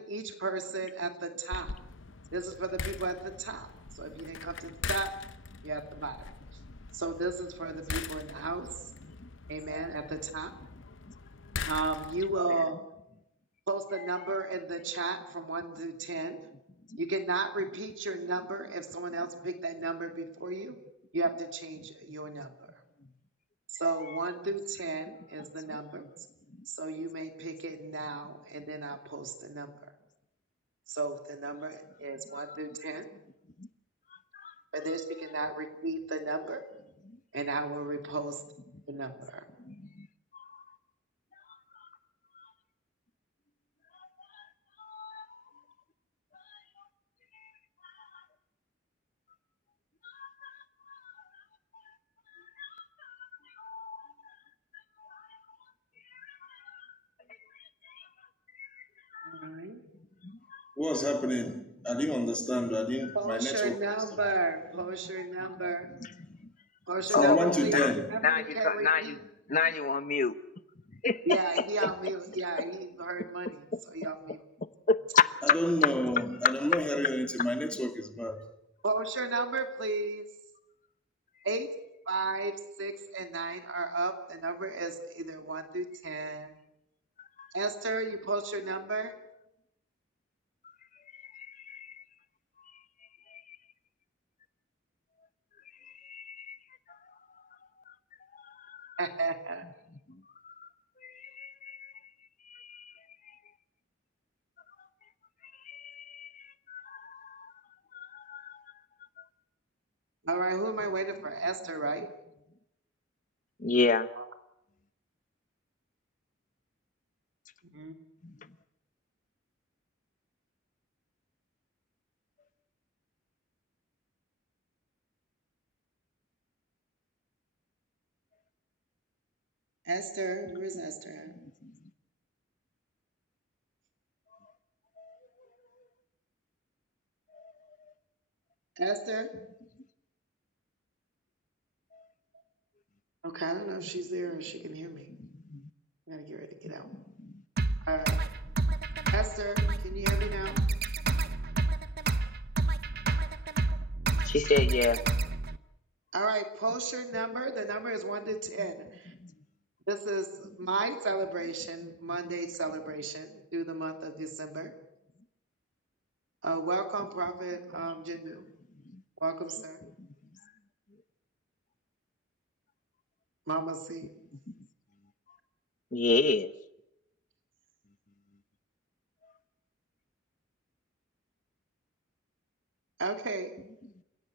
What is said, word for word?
each person at the top. This is for the people at the top. So if you didn't come to the top, you're at the bottom. So this is for the people in the house, amen, at the top. Um, you will post the number in the chat from one to ten. You cannot repeat your number if someone else picked that number before you. You have to change your number. So one through ten is the numbers. So you may pick it now, and then I'll post the number. So the number is one through ten. For this, you cannot repeat the number, and I will repost the number. What's happening? I didn't understand. I didn't. Post my network. Your number. Post your number. Post your From number. one to ten. Now you, now you, now you on mute. Yeah, he on mute. Yeah, he heard money, so he on mute. I don't know. I don't know hearing anything. My network is bad. Post your number, please. Eight, five, six, and nine are up. The number is either one through ten. Esther, you post your number. All right, who am I waiting for? Esther, right? Yeah. Mm-hmm. Esther, where's Esther? Esther? Okay, I don't know if she's there or she can hear me. I gotta get ready to get out. All right. Esther, can you hear me now? She said yeah. All right, post your number. The number is one to ten. This is my celebration, Monday celebration through the month of December. Uh, welcome, Prophet um, Jindu. Welcome, sir. Mama C. Yes. Okay.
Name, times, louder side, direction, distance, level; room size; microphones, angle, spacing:
voice 1, 0.0-1.7 2.3-3.7 3.9-5.1 5.6-6.2 6.9-8.7 9.5-10.5 11.7-12.8 13.7-16.4 17.0-20.8 21.1-22.5 23.7-26.1 26.7-29.8 30.9-33.1 34.7-36.6 37.3-38.4 38.9-39.4 59.3-59.8 63.1-65.9 66.9-67.8 68.1-69.1 71.3-73.6 73.9-74.4 78.8-80.3 81.4-81.7 82.1-82.5 82.8-86.5 87.5-89.1 99.0-99.6 110.2-112.1 114.2-114.3 117.6-118.0 129.9-131.3 138.8-139.3 143.2-145.1 146.1-146.9 147.9-148.2 149.1-150.6 156.1-159.1 159.9-164.7 166.4-168.4 169.2-169.8 173.5-174.1 183.0-183.5, right 3 dB, 80° right, 2.6 m, -33 dB
sound 1, 1.5-12.4, left 4 dB, 80° left, 0.9 m, -42 dB
voice 2, 8.9-9.3 10.0-10.1 10.7-10.8 11.8-12.7 13.9-14.4 16.5-16.6 16.9-17.0 17.6-17.7 21.8-21.9 22.4-22.5 23.0-23.1 23.8-24.6 25.2-26.1 26.5-26.7 31.6-31.8 32.2-32.8 33.6-33.7 34.1-35.3 37.0-37.2 38.7-38.8 39.6-40.1 40.3-40.7 41.5-41.9 42.3-42.5 43.9-44.5 44.8-45.4 46.3-46.8 47.3-47.5 47.8-48.3 50.0-51.4 51.9-52.0 52.3-54.4 55.0-55.4 56.1-57.0 57.5-58.1 58.5-59.5 60.2-61.6 62.0-62.1 62.5-63.2 63.7-63.8 64.8-64.9 65.4-66.3 66.9-70.4 70.9-72.1 72.6-72.7 73.4-73.8 74.3-77.5 87.2-87.5 88.0-88.2 90.6-90.7 91.1-92.0 92.6-92.8 93.3-93.6 95.8-96.6 96.9-97.4 97.9-98.0 98.3-99.1 99.6-99.7 100.4-100.7 101.0-102.1 102.4-103.4 104.8-104.9 105.4-107.5 107.9-108.6 109.2-109.3 113.6-114.1 118.2-118.6 130.4-130.6 131.3-131.8 135.0-135.5 137.3-137.9 139.3-139.5 141.9-142.1 143.8-143.9 144.7-145.7 146.6-147.4 148.7-148.8 149.7-150.2 151.0-151.1 154.2-155.0 156.7-156.8 158.6-158.7 159.1-159.3 160.4-160.6 161.4-161.5 161.8-161.9 162.7-162.9 167.0-167.3 167.7-167.9 168.3-168.4 168.8-169.0 169.8-170.1 174.0-174.1 175.9-176.5 183.6-184.0, left 4 dB, 40° left, 0.9 m, -34 dB
voice 3, 60.8-63.8 67.2-68.1 75.5-78.4, equal, 5° left, 2.0 m, -30 dB
sound 2, 147.6-155.6, right 3 dB, 55° right, 0.8 m, -29 dB
29.5 x 17.0 x 8.1 m
head